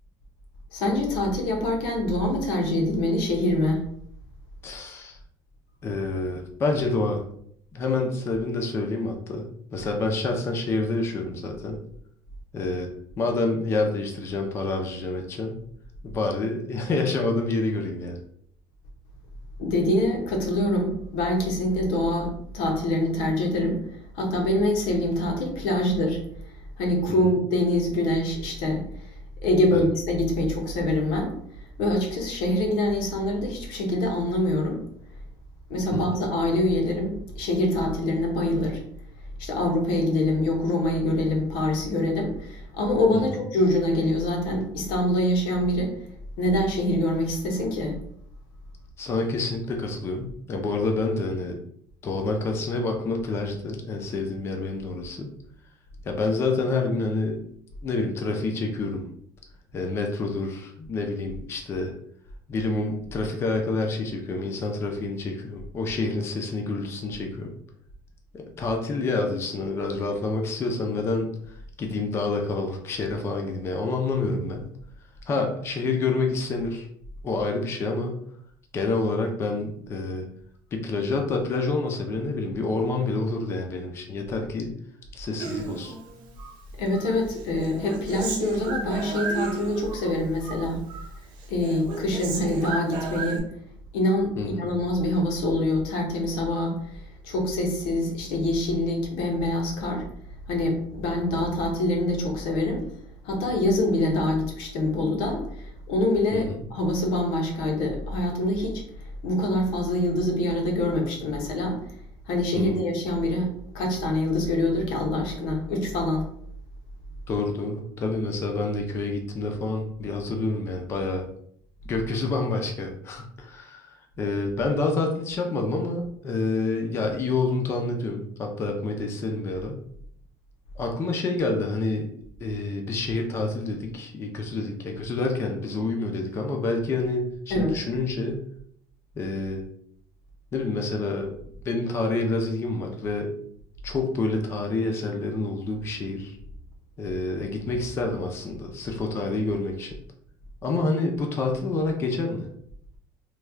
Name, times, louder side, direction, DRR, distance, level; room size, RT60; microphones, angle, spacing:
voice 1, 0.7-3.8 19.6-26.2 26.8-29.1 29.4-31.3 31.8-34.8 35.7-38.8 39.4-46.0 46.4-48.0 86.8-90.8 91.5-93.4 93.9-100.1 100.5-102.9 103.2-111.8 112.3-113.5 113.7-116.3 137.5-137.7, left 1 dB, 80° left, 2 dB, 1.0 m, -25 dB
voice 2, 4.6-5.2 5.8-7.2 7.7-11.8 12.5-12.9 13.2-15.5 16.0-18.2 27.1-27.3 29.7-29.8 35.9-36.2 43.1-43.4 49.0-51.6 52.0-55.3 56.0-57.4 57.8-59.0 59.7-61.9 62.5-67.5 68.3-71.3 71.8-74.7 75.3-76.9 77.2-78.2 78.7-80.2 80.7-84.7 85.1-85.9 94.4-94.7 106.3-106.6 112.5-112.8 117.3-121.3 121.9-123.9 124.2-129.8 130.8-132.1 132.4-138.4 139.2-139.6 140.5-141.3 141.6-143.3 143.8-146.4 147.0-150.0 150.6-152.5, left 3 dB, 30° left, 2 dB, 0.5 m, -28 dB
Human voice, 85.4-86.6 86.9-90.1 90.4-91.1 91.4-93.4, right 4 dB, 60° right, 0.6 m, -33 dB
3.2 x 2.3 x 3.5 m, 0.66 s
cardioid pair, 160°, 9 cm